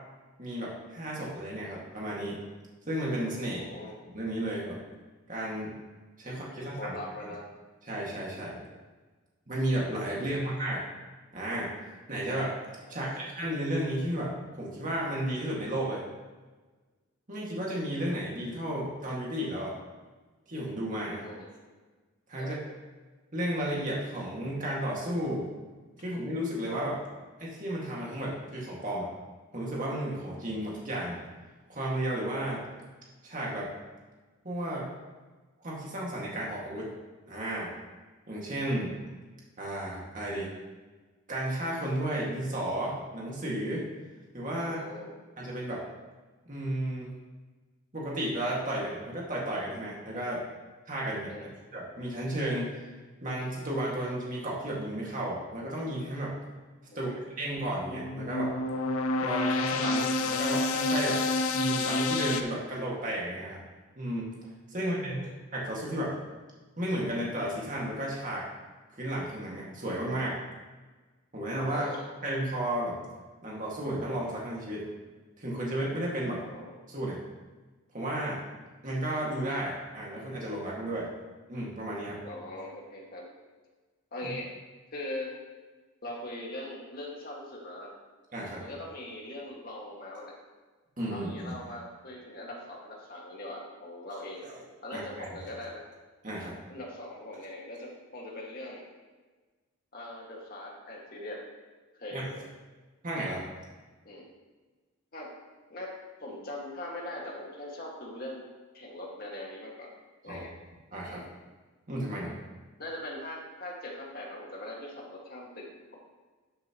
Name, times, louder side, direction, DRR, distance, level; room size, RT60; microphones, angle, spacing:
voice 1, 0.4-2.4 2.9-3.6 4.1-4.8 5.3-5.8 6.2-7.4 7.9-8.6 9.5-10.9 11.3-11.8 12.1-12.6 12.9-16.0 17.3-19.8 20.5-21.2 22.3-22.6 23.3-25.5 26.0-27.0 27.4-29.1 29.5-31.2 31.7-32.6 33.2-33.7 34.4-34.9 35.6-36.9 37.3-37.7 38.3-38.9 39.6-40.5 41.3-43.9 44.3-44.8 45.4-45.8 46.5-47.2 47.9-50.5 50.9-51.3 51.7-52.9 53.2-56.3 57.0-58.5 59.2-61.2 61.5-63.6 64.0-66.1 66.8-68.5 68.9-70.4 71.3-72.0 72.2-73.0 73.4-74.9 75.4-76.4 76.9-77.2 77.9-78.4 78.8-81.1 81.5-82.2 84.2-84.3 88.3-88.6 91.0-91.5 94.6-95.3 96.2-96.5 102.1-102.2 103.0-103.4 110.3-110.4 110.9-111.2 111.9-112.4, right 1 dB, 35° right, -4 dB, 2.1 m, -33 dB
voice 2, 3.4-3.9 6.2-7.4 8.5-8.7 10.3-10.5 12.9-13.2 21.2-21.5 22.4-22.7 44.6-45.1 51.3-51.5 56.9-57.2 64.8-65.3 65.9-66.0 71.7-72.1 76.3-76.8 82.2-83.3 84.1-84.5 84.9-85.3 86.0-87.9 88.6-90.3 91.1-94.5 94.8-95.8 96.7-98.8 99.9-101.4 102.0-102.4 104.0-104.3 105.1-105.3 105.7-105.9 106.2-108.4 108.7-109.9 110.2-110.5 111.1-111.3 112.8-116.0, left 1 dB, 45° left, -2 dB, 2.0 m, -41 dB
sound 1, 57.6-62.4, left 2 dB, 75° left, 0.7 m, -29 dB
12.5 x 7.5 x 3.1 m, 1.3 s
head